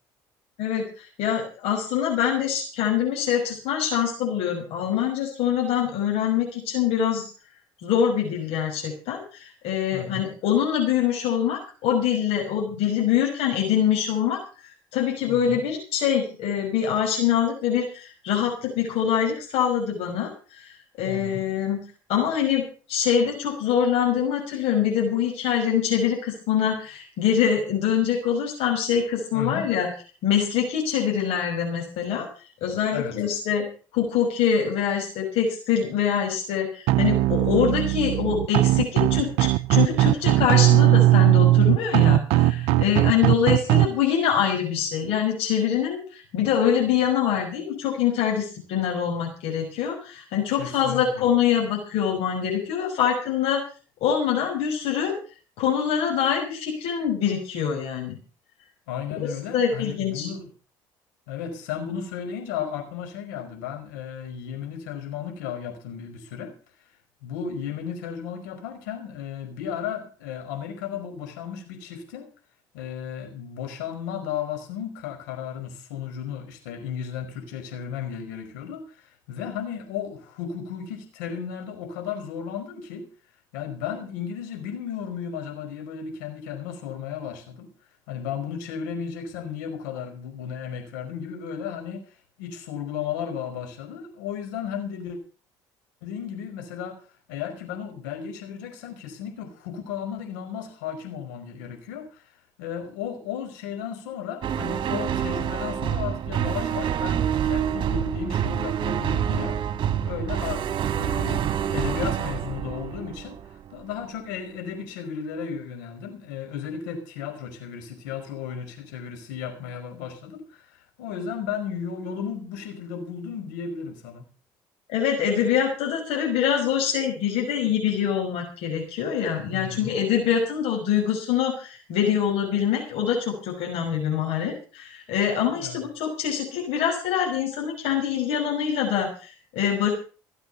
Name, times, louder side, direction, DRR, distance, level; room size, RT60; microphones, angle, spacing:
voice 1, 0.6-7.3 7.8-14.4 14.9-21.8 22.1-22.6 22.9-29.9 30.2-32.3 32.6-33.7 33.9-53.6 54.0-55.1 55.6-58.2 59.2-60.3 124.9-139.9, left 8 dB, 75° left, 1 dB, 5.9 m, -24 dB
voice 2, 9.9-10.3 15.3-15.6 21.1-21.4 29.3-29.7 32.9-33.2 43.0-43.3 50.6-51.3 58.9-60.5 61.3-66.5 67.2-72.3 72.7-83.1 83.5-87.7 88.1-95.2 96.0-102.2 102.6-109.6 110.0-124.2 129.5-129.9 135.5-135.8, left 8 dB, 90° left, 5 dB, 5.1 m, -34 dB
sound 1, 36.9-43.9, right 16 dB, 75° right, 0.6 m, -19 dB
sound 2, 104.4-113.8, right 9 dB, 55° right, 1.9 m, -27 dB
18.5 x 8.2 x 6.9 m, 0.38 s
supercardioid pair, 75°, 10 cm